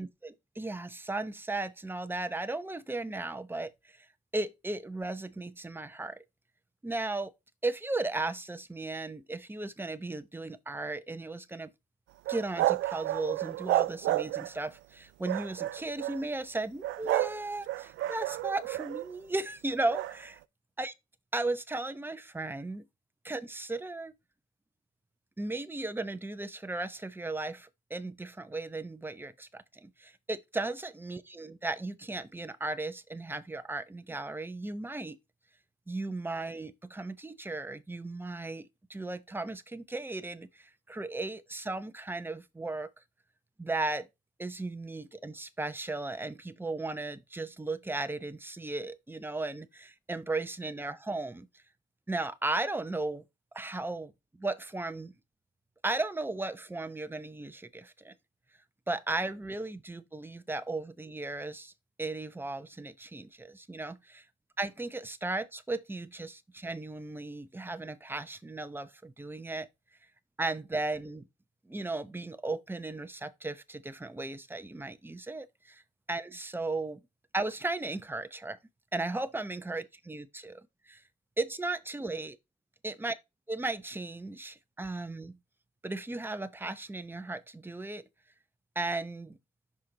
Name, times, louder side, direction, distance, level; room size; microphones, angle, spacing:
voice 1, 0.0-4.1 4.3-6.2 6.8-7.3 7.6-11.7 12.3-20.4 20.8-20.9 21.3-22.8 23.2-24.1 25.4-35.2 35.9-42.9 43.6-44.1 44.4-51.5 52.1-53.2 53.5-54.1 54.4-55.1 55.8-58.1 58.9-61.7 62.0-64.2 64.6-69.7 70.4-71.2 71.7-75.8 76.1-77.0 77.3-78.6 78.9-80.6 80.9-81.0 81.4-82.4 82.8-83.1 83.5-85.4 85.8-88.1 88.7-89.4, right 2 dB, 10° right, 0.9 m, -36 dB
sound 1, 12.3-14.6 15.2-16.2 16.8-17.4 17.7-19.1 19.9-20.2, right 16 dB, 85° right, 0.4 m, -31 dB
6.1 x 4.7 x 4.0 m
cardioid pair, 90°, 20 cm